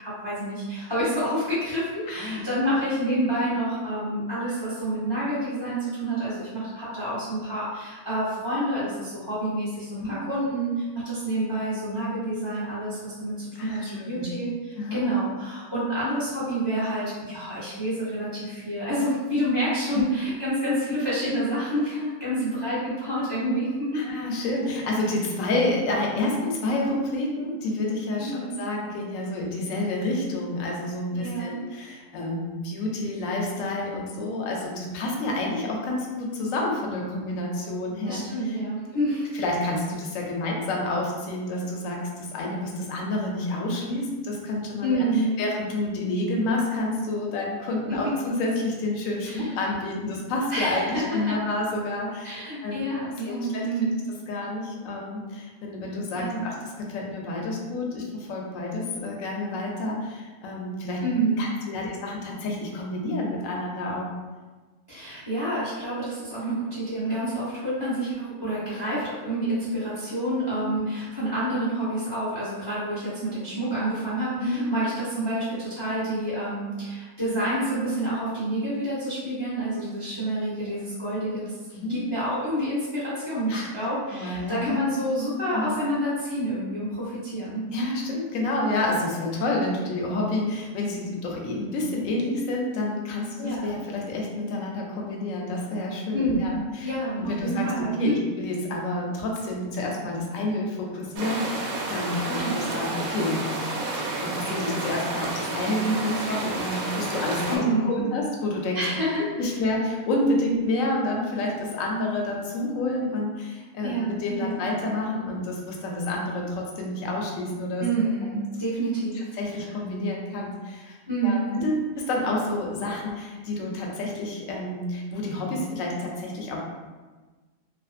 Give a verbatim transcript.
habe, weiß ich nicht, habe ich so aufgegriffen. Dann mache ich nebenbei noch, ähm, alles, was so mit Nageldesign zu tun hat. Also, ich mache habe da auch so 'n paar, äh, Freunde, das ist so hobbymäßig, so 'n paar Mhm. Kunden, mache das nebenbei, so Nageldesign, alles, was damit zu tun hat Ah, mit schön. Beauty. Aha. Genau. Und 'n anderes Hobby wäre halt ja, ich lese relativ viel. Also, wie du merkst schon ganz, ganz viele verschiedene Sachen, ganz breit gebaut irgendwie. Ah, schön. Also, die zwei äh, ersten zwei Rubriken, die würde ich ja schon Mhm. sagen, gehen ja so in dieselbe Richtung, also, so 'n Ja. bisschen, ähm, Beauty, Lifestyle und so. Also, die passen ja eigentlich auch ganz gut zusammen von der Kombination her. Das stimmt, ja. Vielleicht kannst du das ja gemeinsam aufziehen, dass du sagst, das eine muss das andere nicht ausschließen. Das könnte man ja Mhm. während du die Nägel machst, kannst du deinen Kunden auch zusätzlich den schönen Schmuck anbieten. Das passt ja eigentlich wunderbar sogar. Ähm, Ja, so absolut. schlecht finde ich das gar nicht, ähm, wenn wenn du sagst: Ja. „Ach, das gefällt mir beides gut, ich verfolge beides, äh, gerne weiter.“ Ähm, vielleicht Mhm. kannst du ja die Sachen tatsächlich kombinieren miteinander auch. Ja, ich glaube, das ist auch 'ne gute Idee und ganz oft holt man sich auch oder greift auch irgendwie Inspiration, ähm, von anderen Hobbys auf. Also, grade wo ich jetzt mit dem Schmuck angefangen habe, Mhm. mag ich das zum Beispiel total, die, ähm, Designs so 'n bisschen auch auf die Nägel widerzuspiegeln. Also, dieses Schimmerige, dieses Goldige, das Mhm. gibt mir auch irgendwie Inspiration. Ich glaube, Guck mal, da kann ja. man so super Mhm. auseinanderziehen irgendwie und profitieren. Ja, stimmt, genau. Ja, es ist so toll, wenn du die Hobby wenn sie doch eh 'n bisschen ähnlich sind, dann kannst du das Ja. ja vielleicht echt miteinander kombinieren. Das wäre ja schön, ja. Mhm. Ja, Und wenn auf du jeden sagst: Fall. „Okay, ich will jetzt aber trotzdem zuerst mal das eine fokussieren“, dann würde ich sagen: „Okay, fokussiere dich zuerst mal auf das eine Lieblingsfach und bis du alles rausgeholt hast, wo du denkst, du willst nicht mehr unbedingt mehr und dann vielleicht das andere dazu holen und, äh, Ja, mit dem dann ja. weitermachen und das muss dann das andere trotzdem nicht ausschließen oder so, Mhm, dass du definitiv. tatsächlich kombinieren kannst.“ Ja, Mhm. sind das dann auch so Sachen, die du tatsächlich ähm, wo die Hobbys vielleicht tatsächlich auch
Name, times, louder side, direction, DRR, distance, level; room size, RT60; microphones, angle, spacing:
voice 1, 0.0-24.1 28.2-28.6 31.1-31.6 38.1-39.4 44.8-45.4 48.0-48.1 49.2-49.5 50.5-51.3 52.2-54.0 56.1-56.5 61.0-61.5 64.9-81.6 81.9-87.6 93.4-93.7 96.1-98.2 102.3-102.7 107.5-108.1 108.7-109.2 113.8-114.5 117.8-119.7 121.1-121.6 122.2-122.4, right 1 dB, 30° left, -10 dB, 0.4 m, -28 dB
voice 2, 2.1-2.6 10.0-10.2 13.6-14.2 14.8-15.0 23.9-38.6 39.3-52.3 52.6-52.8 53.3-53.7 54.3-61.0 61.4-64.1 68.4-68.5 74.4-74.7 81.7-82.0 83.5-83.7 84.1-84.8 85.5-85.8 87.7-97.6 98.0-103.5 104.1-108.8 109.2-117.9 119.1-120.9 121.2-126.6, left 2 dB, 75° left, -1 dB, 0.9 m, -29 dB
sound 1, 101.2-107.6, right 2 dB, 80° right, 1.0 m, -30 dB
2.5 x 2.3 x 2.4 m, 1.3 s
omnidirectional pair, 1.4 m